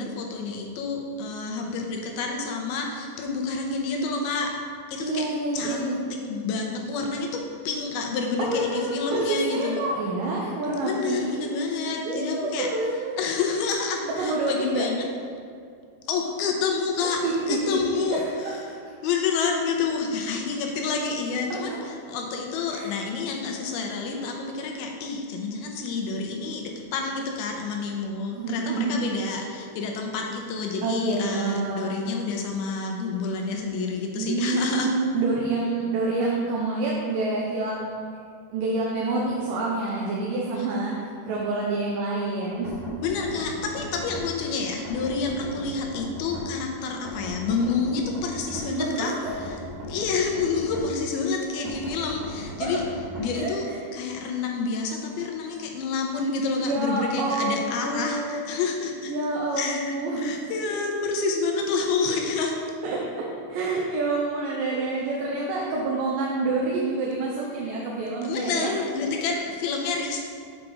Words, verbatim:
fotonya itu uh, hampir deketan sama terumbu karangnya dia tuh loh Kak. Itu tuh kayak cantik banget, warnanya tuh pink Kak, bener-bener kayak di filmnya gitu. Iya, bener, bener banget. Jadi aku kayak pengen banget. Oh ketemu Kak, ketemu beneran gitu. Wah Kakak ngingetin lagi. Iya, cuman waktu itu, nah ini yang gak sesuai realita. Aku mikirnya kayak, ih jangan-jangan si Dory ini deketan gitu kan sama Nemo. Ternyata mereka beda beda tempat gitu. Jadi oh, iya. uh, Dory-nya udah sama gumbulannya sendiri gitu sih. Dory yang Dory yang kamu lihat nggak hilang nggak hilang memori soalnya. Jadi dia sama gerombolan dia yang lain. Benar Kak. Tapi tapi yang lucunya ya, Dory yang aku lihat itu karakter apa ya? Bengongnya tuh persis banget Kak. Iya, bengongnya persis banget kayak di film. Jadi dia itu kayak renang biasa tapi renangnya kayak ngelamun gitu loh Kak. Ya, bener-bener kayak nggak ada arah. Ya Allah. Ya persis banget lah pokoknya. Ya ampun, ada-ada aja. Ternyata kebengongan Dory juga dimasukin ya ke film. Bener, berarti kan filmnya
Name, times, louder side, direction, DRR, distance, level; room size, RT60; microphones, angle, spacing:
voice 1, 0.0-5.2 5.5-6.0 6.3-9.8 10.8-12.7 13.2-15.1 16.1-17.2 17.5-18.2 19.0-34.9 43.0-49.6 49.9-52.8 53.2-53.7 53.9-59.1 59.6-62.6 68.2-70.2, left 4 dB, 80° left, 1 dB, 2.7 m, -28 dB
voice 2, 5.0-6.0 8.4-11.5 12.0-13.1 14.2-14.9 17.0-18.6 18.8-18.9 21.7-21.8 22.7-22.9 28.4-29.0 30.8-32.0 34.2-38.1 38.5-41.0 41.2-43.0 48.5-49.4 52.6-52.7 53.3-53.8 56.6-58.5 59.1-60.5 60.8-60.9 62.8-68.8, right 2 dB, 75° right, -4 dB, 2.2 m, -28 dB
sound 1, 42.6-44.3 44.8-46.5 47.0-48.7 49.2-50.9 51.6-53.3, left 1 dB, 50° right, 2.3 m, -37 dB
7.5 x 5.0 x 4.7 m, 2.3 s
omnidirectional pair, 4.4 m